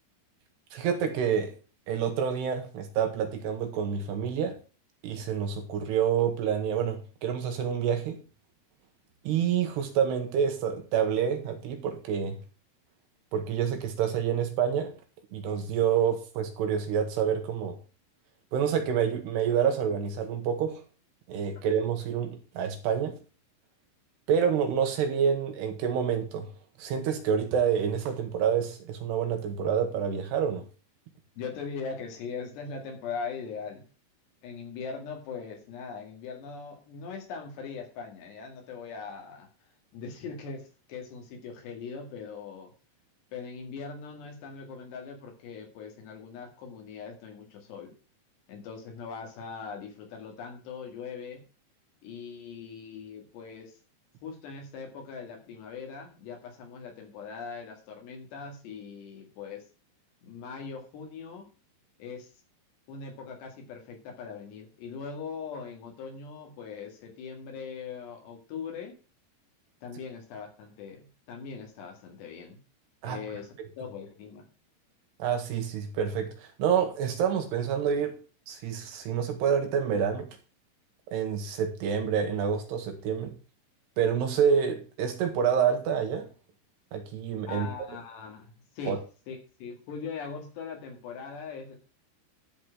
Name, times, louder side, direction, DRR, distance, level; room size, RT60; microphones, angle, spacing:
voice 1, 0.7-1.5 1.9-4.6 5.0-8.2 9.2-12.4 13.3-14.9 15.3-17.8 18.5-20.8 21.3-23.1 24.3-26.5 26.8-30.6 73.0-73.2 75.2-78.1 78.5-80.3 81.1-83.3 84.0-86.3 86.9-87.7 88.9-89.0, right 7 dB, 70° right, 5 dB, 3.1 m, -28 dB
voice 2, 31.4-33.8 34.4-39.5 39.9-42.7 43.3-47.9 48.5-51.4 52.0-53.8 54.2-59.6 60.2-61.5 62.0-62.3 62.9-68.9 69.8-72.6 73.0-74.5 87.5-89.0 89.3-91.8, left 5 dB, 70° left, 1 dB, 4.2 m, -40 dB
12.5 x 4.8 x 6.4 m, 0.35 s
omnidirectional pair, 5.2 m